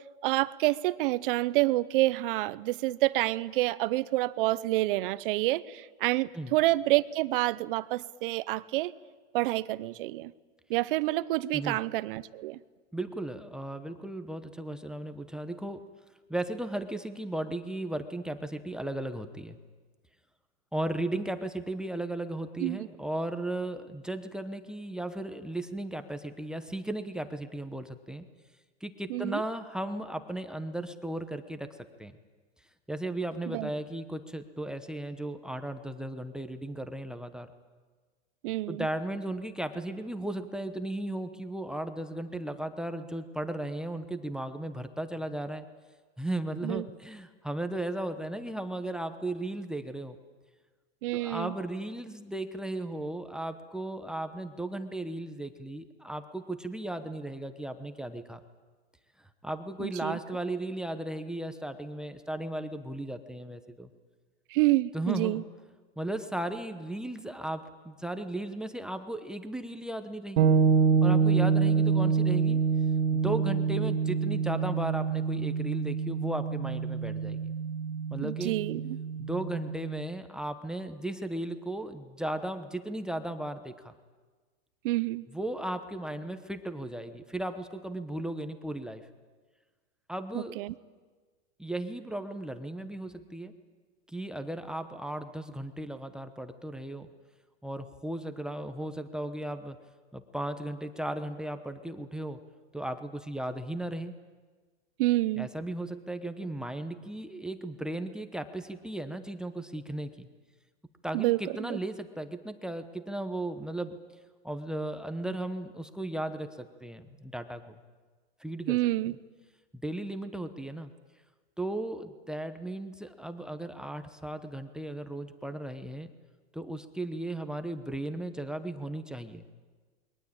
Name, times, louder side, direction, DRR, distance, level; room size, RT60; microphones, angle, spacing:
voice 1, 0.2-8.9 9.3-10.3 10.7-12.6 22.6-22.9 29.1-29.4 33.5-33.7 38.4-38.9 46.6-46.8 51.0-51.5 59.8-60.2 64.5-65.4 78.2-79.0 84.8-85.3 90.3-90.7 105.0-105.5 111.1-111.8 118.7-119.2, right 18 dB, 50° right, 17 dB, 0.8 m, -28 dB
voice 2, 12.9-15.8 16.3-19.6 20.7-28.2 28.8-31.7 32.0-32.2 32.9-37.5 38.7-45.7 46.2-50.2 51.1-58.4 59.4-63.9 64.9-65.4 66.0-70.5 71.0-72.6 73.1-77.5 78.1-78.6 79.2-83.9 85.3-89.1 90.1-90.6 91.6-93.5 94.1-97.1 97.6-99.8 100.1-102.4 102.7-104.1 105.4-110.3 111.0-114.0 114.4-117.8 118.4-118.8 119.8-120.9 121.6-126.1 126.5-129.4, right 1 dB, ahead, 7 dB, 1.0 m, -36 dB
sound 1, 70.4-80.0, right 5 dB, 70° right, 2.0 m, -26 dB
28.0 x 22.5 x 8.9 m, 1.4 s
supercardioid pair, 145°, 34 cm